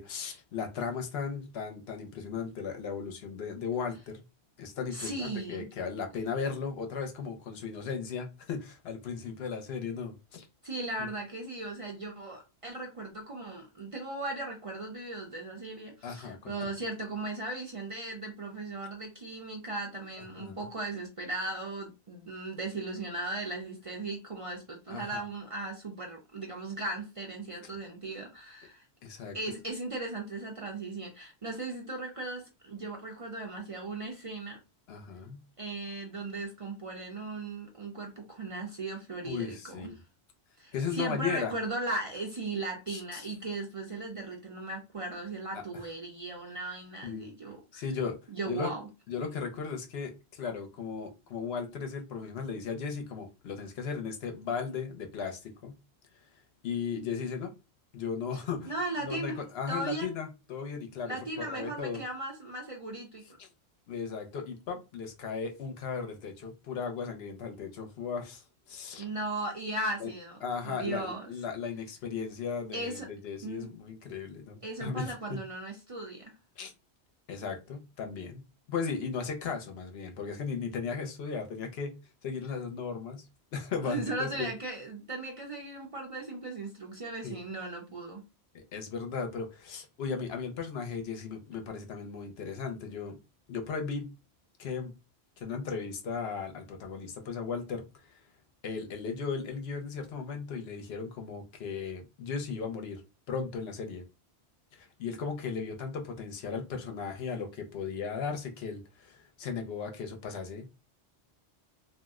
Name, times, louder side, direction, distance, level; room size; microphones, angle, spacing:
voice 1, 0.0-4.2 4.6-10.5 11.0-11.1 16.0-16.6 20.4-20.7 24.9-25.2 27.6-27.8 29.0-29.4 34.9-35.4 39.2-39.9 40.7-41.5 42.9-43.3 45.5-45.9 47.0-47.3 47.7-48.2 48.5-48.7 49.1-55.8 56.6-57.5 57.9-58.7 59.0-62.0 63.4-63.5 63.9-69.1 70.0-70.1 70.4-75.4 76.6-76.7 77.3-82.0 82.2-83.3 83.5-84.5 87.2-87.4 88.7-93.2 93.5-94.1 94.6-94.9 95.4-98.2 98.6-103.0 103.3-104.0 104.7-110.7, left 5 dB, 70° left, 0.8 m, -36 dB
voice 2, 4.9-5.7 10.6-28.9 29.3-34.6 35.6-39.9 40.6-47.8 48.3-48.8 58.6-59.4 59.7-60.1 61.0-63.2 69.0-70.4 70.6-71.3 72.7-73.1 73.4-73.7 74.6-76.4 83.8-88.2, right 2 dB, 40° right, 0.5 m, -37 dB
2.5 x 2.0 x 3.5 m
omnidirectional pair, 1.1 m